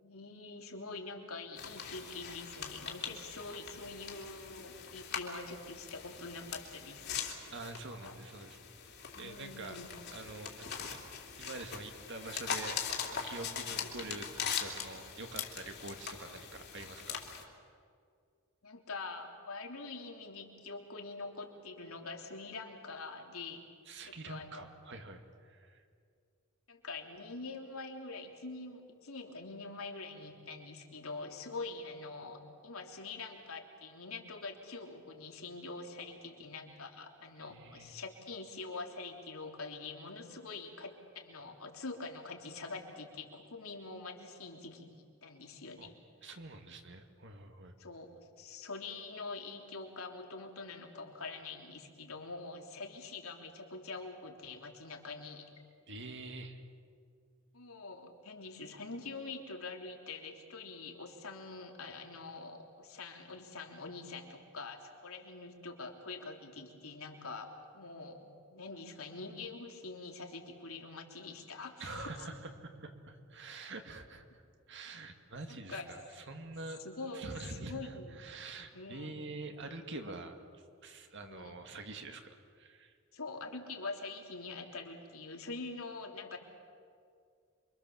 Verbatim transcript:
えー、すごいなんかいい経験ですね。私そう、そういう経験を初めてしたことなかったです。ああ、そうなんです、そうです。で、なんか、あの、今までその行った場所で記憶に残る良かった旅行地とか何かありますか？なんか悪い意味で記憶に残っているのがスリランカで、スリランカ。はいはい。なんかにねんまえぐらい、いちねん、一年かにねんまえぐらいに行ったんですけど、すごいあの、今スリランカって港が中国に占領されてて、なんかあの、え借金背負わされてるおかげで、ものすごいか、あの、通貨の価値下がってて、国民も貧しい時期に行ったんですよー、あ、ね。そうなんですね。はいはいはい。そう、それの影響かもともとなのかわからないんですけども、詐欺師がめちゃくちゃ多くて街中に、ええもう、何です、さんじゅうメートル歩いたら一人おっさん、あ、あの、おっさん、おじさん、お兄さんとか、そこら辺の人が声かけてきて、なんか、もう、何ですか、人間不信にさせてくれる街でした。マなんか、ジですか？そんな、すごい、そんすごな、い、うん。ええ歩けば、すあの、詐欺師ですか？そう、歩けば詐欺師に当たるっていう、それの、なんか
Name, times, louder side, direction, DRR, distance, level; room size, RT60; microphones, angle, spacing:
voice 1, 0.0-7.1 7.9-8.2 9.1-9.9 13.7-14.0 18.6-23.6 24.1-24.7 26.7-44.9 45.2-45.9 47.8-55.5 57.5-68.2 68.5-72.1 75.5-75.9 76.8-77.2 77.5-78.2 78.7-79.3 80.0-80.1 81.2-81.6 83.1-86.4, left 3 dB, 85° left, 2 dB, 3.4 m, -45 dB
sound 1, 1.6-17.4, left 7 dB, 55° left, 3.0 m, -42 dB
voice 2, 7.5-8.6 9.2-9.8 10.1-11.0 11.4-12.8 13.1-17.2 23.9-25.8 37.4-37.9 45.8-45.9 46.2-47.7 55.9-56.6 71.8-74.4 74.7-76.8 77.1-82.9, right 2 dB, 60° right, 6 dB, 2.2 m, -46 dB
28.0 x 24.5 x 7.3 m, 2.3 s
head